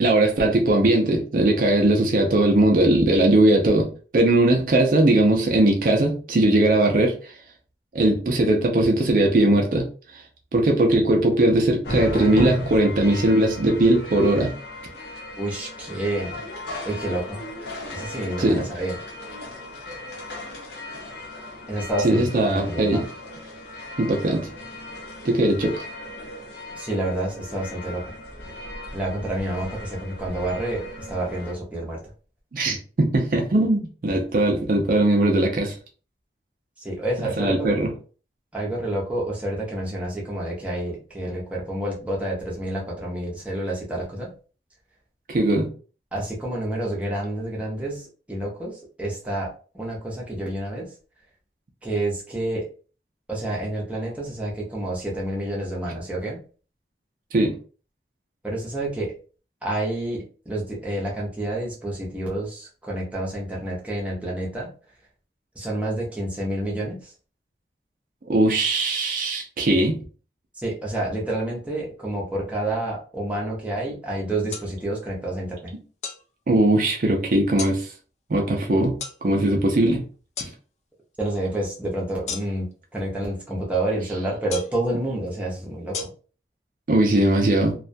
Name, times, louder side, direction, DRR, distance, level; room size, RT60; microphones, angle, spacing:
voice 1, 0.0-7.1 7.9-9.8 10.1-10.2 10.5-14.5 18.4-18.6 22.0-23.0 24.0-24.5 25.2-25.7 32.5-35.7 37.4-37.9 45.3-45.7 57.3-57.6 68.3-70.0 76.5-77.9 78.3-78.9 79.2-80.0 86.9-87.7, right 1 dB, 50° right, 1 dB, 0.4 m, -19 dB
sound 1, 11.8-31.5, left 1 dB, 80° left, 0.8 m, -36 dB
voice 2, 15.4-16.4 16.9-17.4 17.9-19.0 21.7-23.1 26.7-28.0 28.9-32.0 36.8-37.7 38.5-44.3 46.1-50.9 51.8-52.7 53.3-56.4 58.4-59.1 59.6-64.7 65.6-67.1 70.6-75.7 81.2-82.7 82.9-86.1, right 1 dB, 10° right, -4 dB, 0.6 m, -29 dB
sound 2, 74.5-74.7 76.0-76.2 77.6-77.8 79.0-79.2 80.4-80.5 82.3-82.7 84.5-84.8 85.9-86.0, left 5 dB, 40° left, 0.3 m, -32 dB
2.3 x 2.1 x 2.5 m, 0.38 s
head